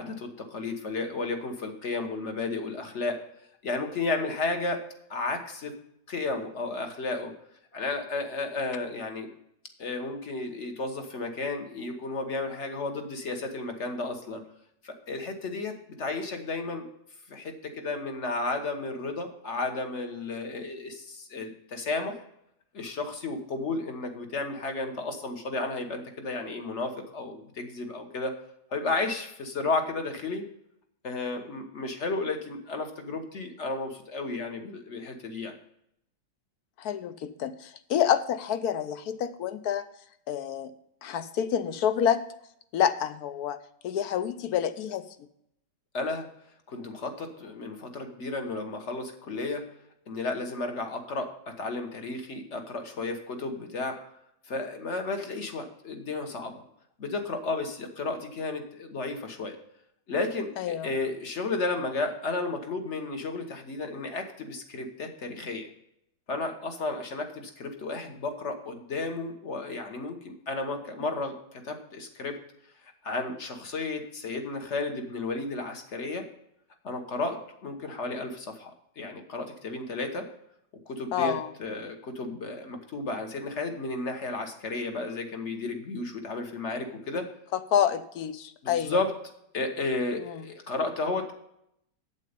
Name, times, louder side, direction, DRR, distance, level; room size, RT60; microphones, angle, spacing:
voice 1, 0.0-3.2 3.6-4.8 5.1-5.7 6.1-7.3 7.7-9.3 9.8-14.4 14.8-16.9 17.3-22.2 22.7-28.3 28.7-30.5 31.0-35.5 45.9-46.3 46.7-49.6 50.1-54.0 54.5-56.6 57.0-59.6 60.1-65.7 66.3-72.4 73.0-76.2 76.8-78.7 79.0-80.3 80.9-87.3 88.6-89.1 89.5-91.4, left 3 dB, 40° left, 5 dB, 1.4 m, -33 dB
voice 2, 36.8-39.8 40.3-40.7 41.0-42.2 42.7-43.6 43.8-45.0 60.6-60.9 81.1-81.5 87.5-89.0 90.2-90.4, left 9 dB, 65° left, 12 dB, 1.0 m, -28 dB
8.4 x 8.2 x 5.1 m, 0.75 s
omnidirectional pair, 2.0 m